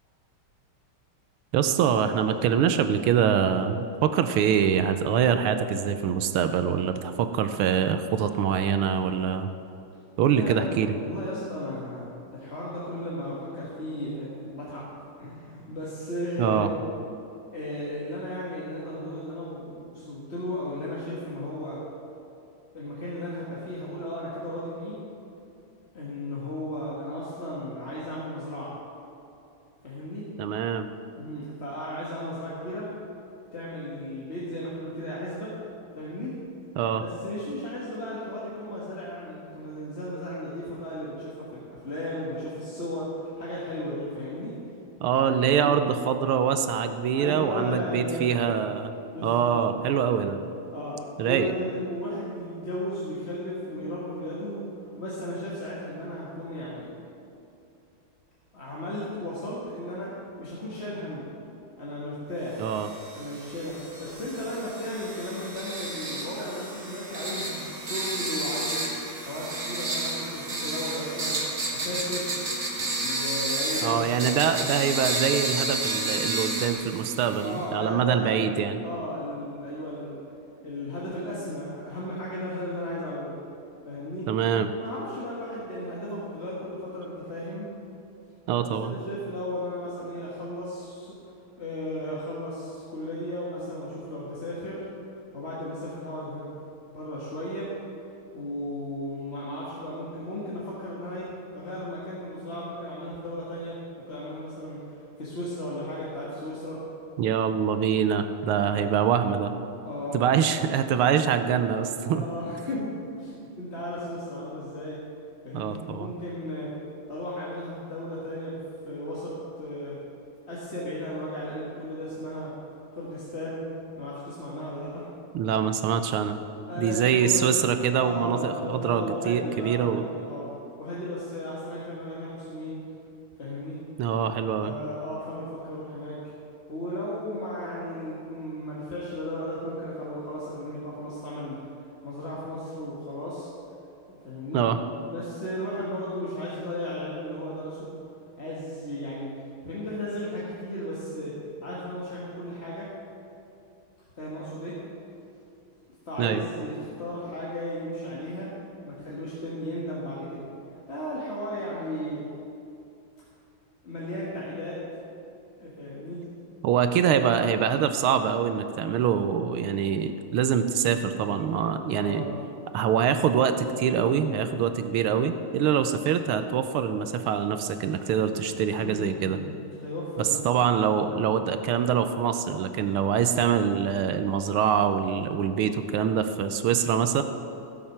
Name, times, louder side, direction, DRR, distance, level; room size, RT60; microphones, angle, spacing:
voice 1, 1.5-9.5 10.2-10.9 16.4-16.7 30.4-30.9 36.8-37.0 45.0-48.9 49.2-50.4 51.2-51.5 62.6-62.9 73.8-78.8 84.3-84.7 88.5-88.9 107.2-109.5 110.1-112.2 115.5-116.1 125.3-126.4 126.8-130.0 134.0-134.7 144.5-144.8 156.2-156.4 166.6-172.2 172.7-179.4 180.2-187.2, right 8 dB, 90° right, 9 dB, 1.5 m, -24 dB
voice 2, 10.2-14.9 15.2-16.7 17.5-21.8 22.7-24.9 25.9-28.7 29.8-30.2 31.1-32.9 33.5-35.5 35.9-36.3 37.0-44.5 45.5-45.8 47.1-48.3 49.1-49.7 50.0-50.3 50.7-54.7 55.0-56.9 58.5-60.1 60.4-61.2 61.8-62.7 63.1-68.9 69.2-71.4 71.7-72.4 73.0-74.7 77.4-78.5 78.8-80.2 80.6-83.3 83.8-84.3 84.8-87.7 88.5-91.1 91.6-94.9 95.3-97.7 98.3-101.3 101.5-103.8 104.1-106.8 108.5-108.6 109.8-110.2 110.9-111.2 112.1-112.9 113.2-113.3 113.6-115.0 115.4-116.7 117.1-118.6 118.9-120.0 120.5-122.5 123.0-123.6 124.0-125.1 126.7-127.5 128.0-130.5 130.8-132.8 133.4-133.8 134.6-136.2 136.7-141.6 142.0-143.5 144.1-144.6 145.1-147.9 148.4-149.3 149.6-151.4 151.6-152.9 154.2-154.7 156.0-158.5 158.8-160.5 160.9-162.2 163.8-164.8 165.6-166.2 171.9-172.4 178.8-181.1, left 1 dB, 30° left, -7 dB, 1.8 m, -35 dB
sound 1, 62.7-77.6, right 2 dB, 40° right, 2.1 m, -31 dB
16.0 x 7.6 x 5.9 m, 2.8 s
omnidirectional pair, 2.3 m